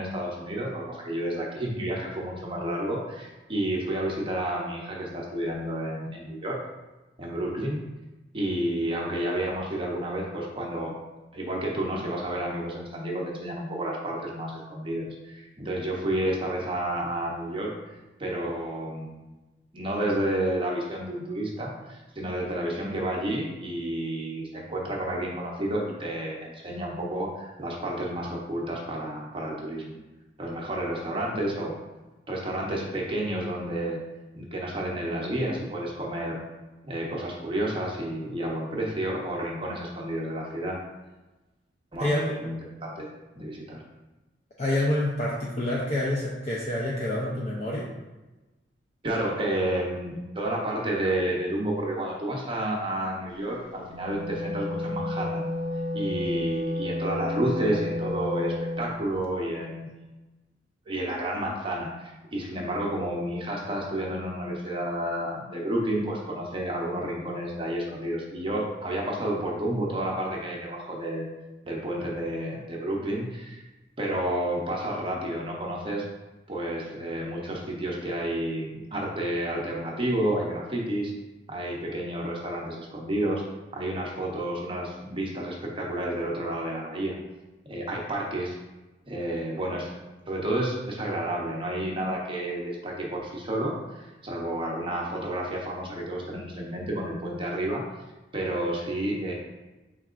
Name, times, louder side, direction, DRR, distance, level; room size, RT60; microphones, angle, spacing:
voice 1, 0.0-6.6 7.2-7.8 8.3-11.0 11.3-17.9 18.2-19.2 19.7-30.0 30.4-31.8 32.3-34.0 34.3-36.4 36.8-40.8 41.9-43.1 43.4-43.8 49.0-55.5 55.9-59.9 60.9-71.3 71.6-73.6 74.0-76.0 76.5-81.1 81.5-83.4 83.7-87.2 87.6-88.5 89.1-97.8 98.3-99.3, right 1 dB, 30° right, -2 dB, 0.7 m, -30 dB
voice 2, 42.0-42.3 44.6-47.9, left 1 dB, 40° left, -5 dB, 0.6 m, -27 dB
Wind instrument woodwind instrument, 53.7-58.9, left 1 dB, 55° right, 1.0 m, -31 dB
5.7 x 3.7 x 2.5 m, 1.1 s
head